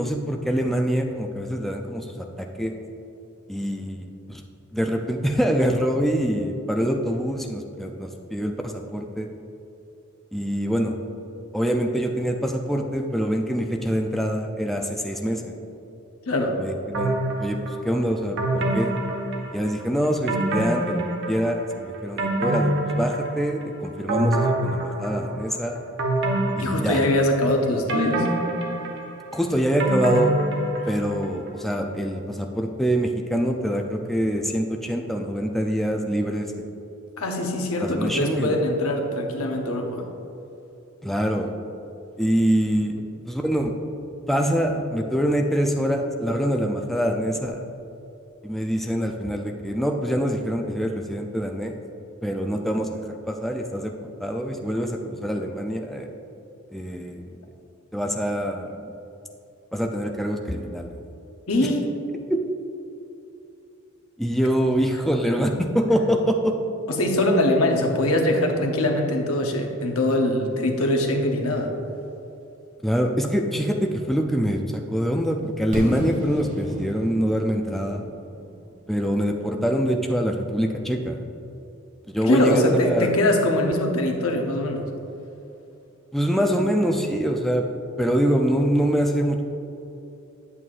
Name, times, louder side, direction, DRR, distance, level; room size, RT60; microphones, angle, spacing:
voice 1, 0.0-2.7 3.5-4.4 4.7-9.3 10.3-10.9 11.5-15.6 16.6-17.6 17.8-18.9 19.5-25.8 26.6-27.0 27.4-27.5 29.3-30.4 30.9-36.7 37.8-38.6 41.0-41.5 42.2-43.0 43.3-43.7 44.3-47.6 48.4-51.8 52.2-56.1 56.7-57.2 57.9-58.8 59.7-61.0 62.3-62.4 64.2-66.5 72.8-78.1 78.9-81.2 82.1-83.1 86.1-87.7 88.0-89.4, equal, ahead, 2 dB, 0.4 m, -25 dB
sound 1, 16.9-17.8 18.4-19.8 20.3-21.6 21.9-23.6 24.1-25.4 26.0-27.4 27.9-31.1 31.5-31.6, right 1 dB, 60° right, 0.9 m, -25 dB
voice 2, 26.6-28.3 37.2-40.1 61.5-61.9 67.0-71.7 82.3-84.9, left 1 dB, 80° left, 2 dB, 1.0 m, -22 dB
Fireworks, 75.7-79.6, equal, 40° right, 1.7 m, -34 dB
9.1 x 8.4 x 2.4 m, 2.8 s
head